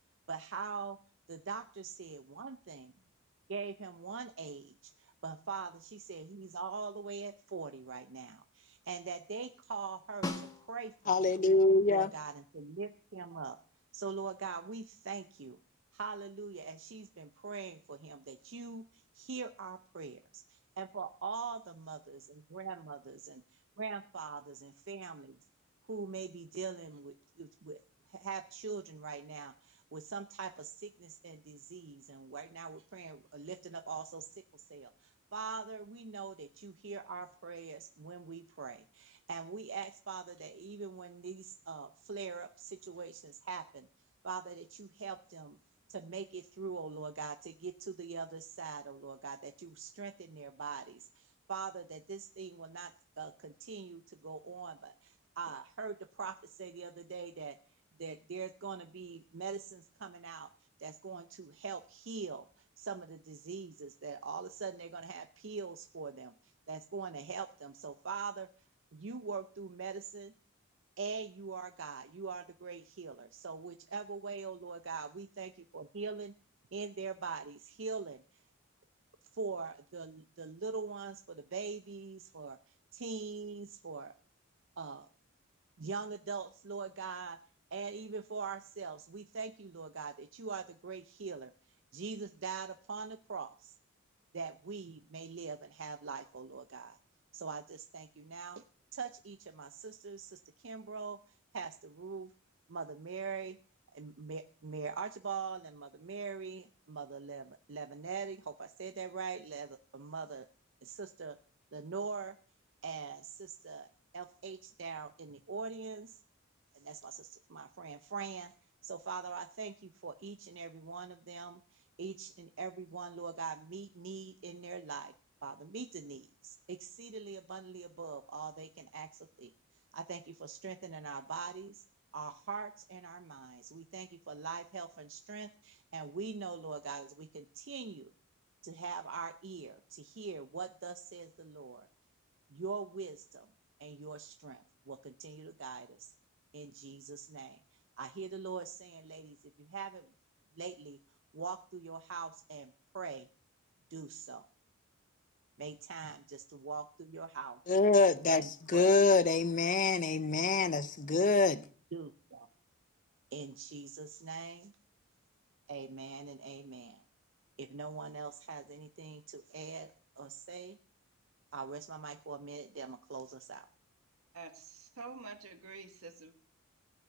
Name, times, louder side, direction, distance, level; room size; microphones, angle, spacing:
voice 1, 0.3-1.0 1.3-2.9 3.5-4.9 5.2-10.9 11.2-11.4 11.9-13.6 13.9-15.6 15.9-25.4 25.9-27.8 28.1-43.9 44.2-45.6 45.9-52.9 53.2-57.6 58.0-60.5 60.8-68.5 68.9-70.3 71.0-76.3 76.7-78.4 79.3-84.1 84.8-85.1 85.8-87.4 87.7-91.5 91.9-93.7 94.3-97.0 97.3-98.6 98.9-102.3 102.7-103.6 103.9-110.5 110.8-111.4 111.7-112.4 112.8-113.9 114.1-116.2 116.7-118.5 118.8-125.1 125.4-129.1 129.4-129.5 129.9-131.8 132.1-138.1 138.6-141.9 142.5-143.5 143.8-146.1 146.5-150.1 150.6-151.0 151.3-153.3 153.9-154.4 155.6-157.6 158.3-159.0 161.9-162.5 163.3-164.7 165.7-167.0 167.6-170.8 171.5-173.7, right 5 dB, 60° right, 0.6 m, -43 dB
Snare drum, 10.2-11.1 15.6-15.7, left 2 dB, 15° left, 1.5 m, -40 dB
voice 2, 11.1-12.1 157.7-161.6, left 3 dB, 40° left, 0.7 m, -26 dB
voice 3, 174.3-176.3, right 4 dB, 90° right, 1.8 m, -47 dB
16.0 x 6.1 x 9.2 m
head